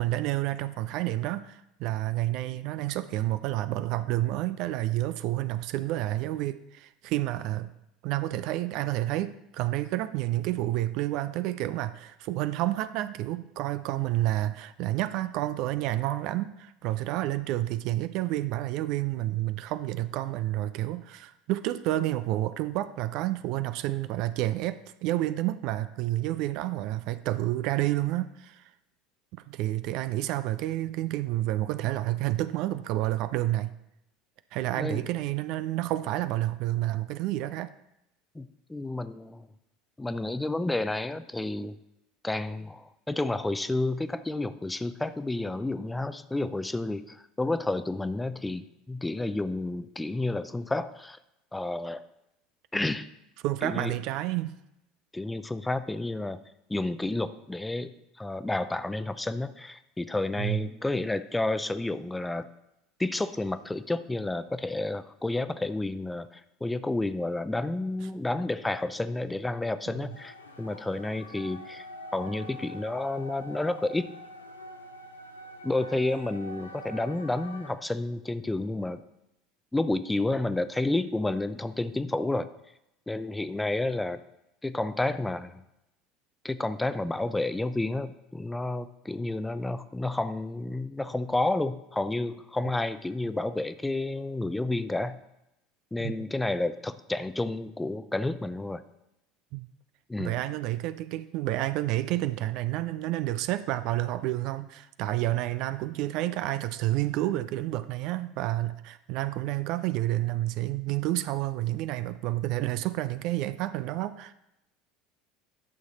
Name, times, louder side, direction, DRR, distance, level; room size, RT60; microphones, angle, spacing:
voice 1, 0.0-7.7 8.0-28.6 29.3-33.7 34.5-37.7 53.4-54.6 60.4-60.6 69.9-70.0 96.0-96.2 99.5-99.7 100.2-114.3, right 15 dB, 50° right, 13 dB, 0.4 m, -29 dB
voice 2, 38.3-39.5 40.0-41.7 42.2-51.2 51.5-52.0 52.7-53.1 53.6-53.9 55.1-56.4 56.7-57.9 58.2-62.5 63.0-71.9 72.1-74.1 75.6-79.0 79.7-82.5 83.1-84.2 84.6-85.6 86.4-95.2 95.9-98.8 100.1-100.4, left 2 dB, 10° left, 13 dB, 0.5 m, -30 dB
sound 1, 70.1-77.7, equal, 80° left, 0.9 m, -45 dB
11.0 x 6.4 x 4.1 m, 0.87 s
figure-of-eight pair, 70°, 0 cm